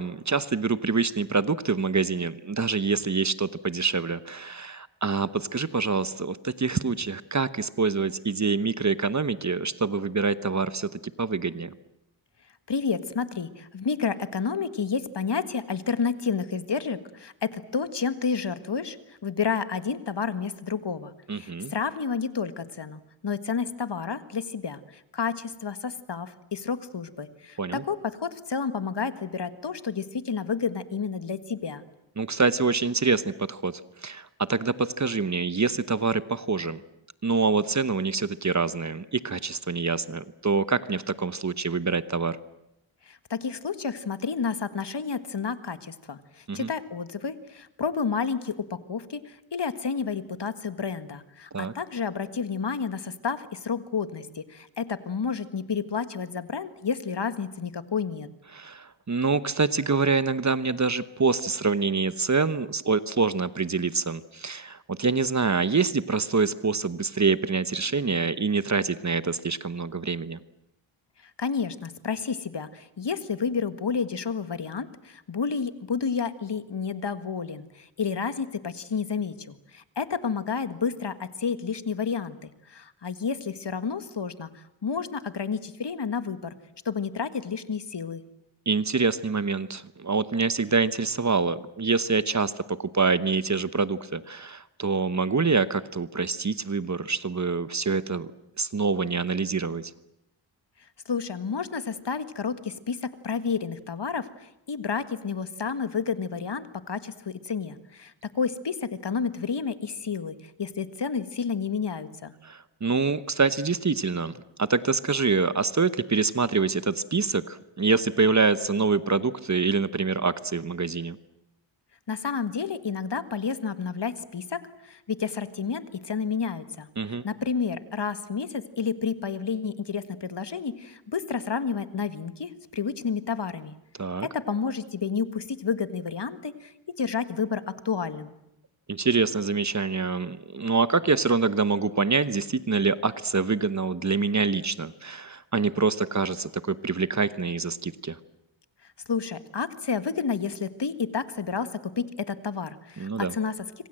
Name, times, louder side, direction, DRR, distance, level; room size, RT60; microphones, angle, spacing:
voice 1, 0.0-11.7 21.3-21.7 27.6-27.8 32.2-33.7 34.0-36.8 37.2-42.4 46.5-46.7 51.5-51.7 58.5-70.4 88.7-98.3 98.6-99.8 112.4-114.3 114.6-121.2 127.0-127.2 134.0-134.3 138.9-148.2 153.0-153.3, right 4 dB, 35° right, 15 dB, 1.0 m, -26 dB
voice 2, 12.7-31.8 43.1-58.3 71.4-86.5 86.9-88.2 101.1-112.3 122.1-126.9 127.2-133.7 134.2-138.3 149.1-151.7 152.0-153.5, left 5 dB, 55° left, 12 dB, 1.7 m, -30 dB
26.0 x 25.5 x 7.7 m, 0.85 s
wide cardioid pair, 75°, 49 cm